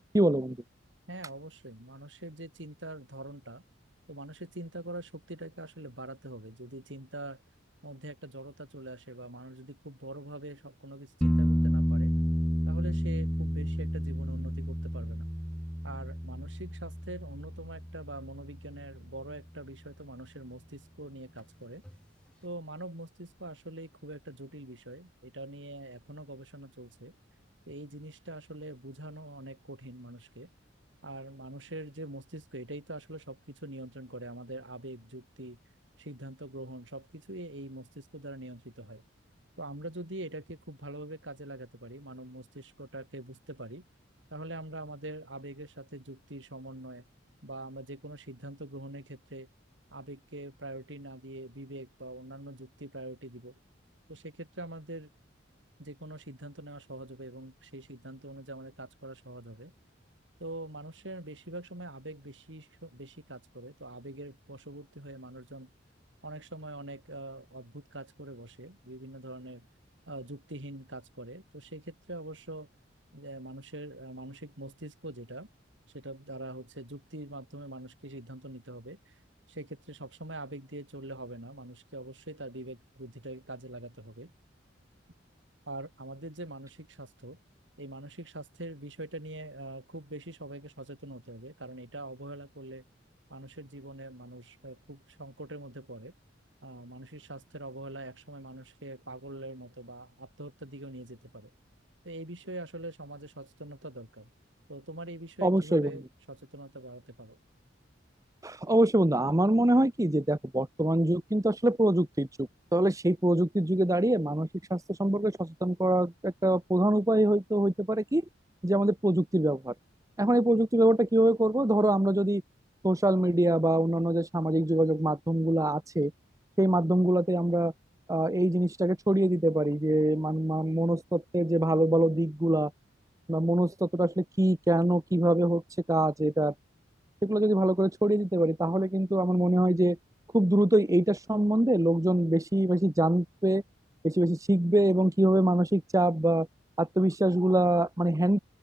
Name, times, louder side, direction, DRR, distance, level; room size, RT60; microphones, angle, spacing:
voice 1, 0.1-0.6 105.4-105.9 108.4-118.2 118.6-119.7 120.2-122.4 122.8-126.1 126.6-127.7 128.1-132.7 133.3-135.6 135.9-136.5 137.2-140.0 140.3-143.6 144.0-146.5 146.8-148.4, right 1 dB, 20° right, 1.1 m, -24 dB
voice 2, 1.1-3.6 4.1-7.4 7.8-12.1 12.7-15.3 15.8-21.8 22.4-27.2 27.7-30.5 31.0-35.6 36.0-39.0 39.6-43.8 44.3-47.0 47.4-49.5 49.9-53.6 54.1-55.1 55.8-59.7 60.4-65.7 66.2-69.7 70.1-72.7 73.1-75.5 75.9-79.1 79.5-84.3 85.7-87.4 87.8-92.8 93.3-96.1 96.6-101.5 102.0-104.3 104.7-107.4, right 1 dB, 75° right, 6.8 m, -43 dB
sound 1, 11.2-18.8 21.9-22.0, equal, 5° left, 2.2 m, -30 dB
open air
head